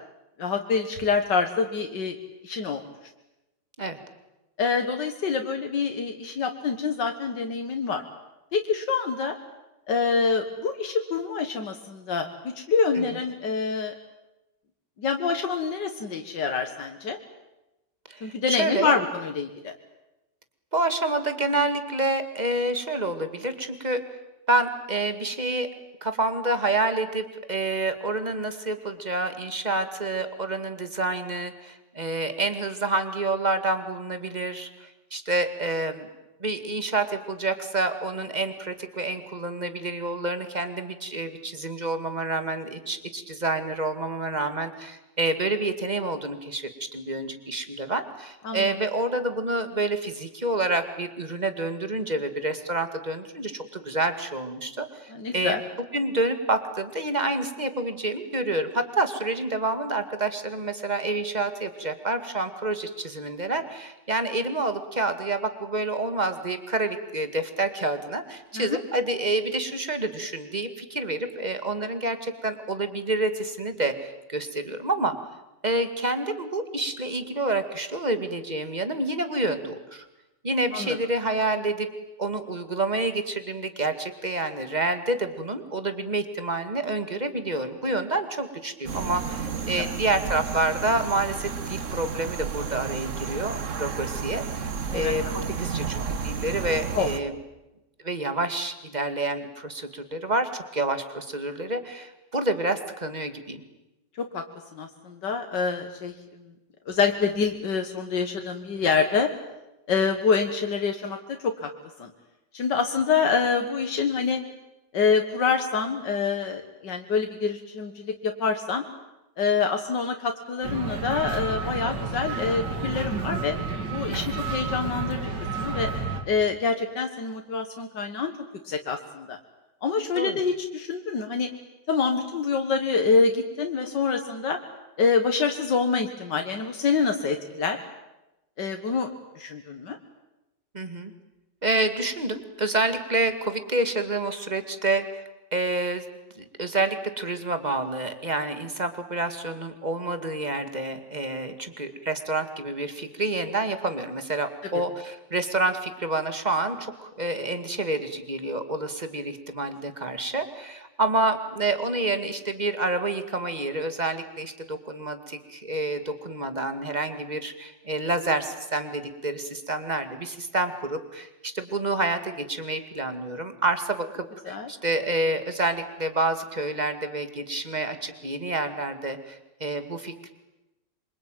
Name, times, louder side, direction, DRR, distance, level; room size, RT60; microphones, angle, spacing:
voice 1, 0.4-2.2 2.4-2.8 4.6-8.0 8.5-9.3 9.9-13.9 15.0-17.2 18.2-19.7 48.4-48.7 55.1-55.6 68.5-68.8 80.7-81.0 89.8-90.0 94.9-95.1 96.9-97.1 104.2-104.4 104.7-106.1 106.9-109.3 109.9-111.7 112.0-112.1 112.5-114.4 114.9-118.8 119.4-123.6 123.9-125.2 125.6-125.9 126.3-128.3 128.7-129.4 129.8-131.5 131.9-134.6 135.0-137.8 138.6-139.1 139.4-140.0 154.7-154.8 174.5-174.7, left 5 dB, 85° left, 5 dB, 2.3 m, -26 dB
voice 2, 18.1-19.0 20.7-24.1 24.5-25.7 26.0-36.1 36.4-55.6 55.9-75.2 75.6-80.1 80.4-81.9 82.2-97.3 98.0-103.6 113.2-113.3 124.1-124.4 130.2-130.4 140.7-141.1 141.6-145.2 145.5-146.0 146.4-180.3, right 2 dB, 25° right, 9 dB, 2.3 m, -28 dB
sound 1, 88.9-97.2, right 6 dB, 50° right, 1.6 m, -32 dB
Coffee Shop Chatter, 120.6-126.2, right 4 dB, 80° right, 3.1 m, -31 dB
26.5 x 24.5 x 9.2 m, 0.99 s
omnidirectional pair, 1.8 m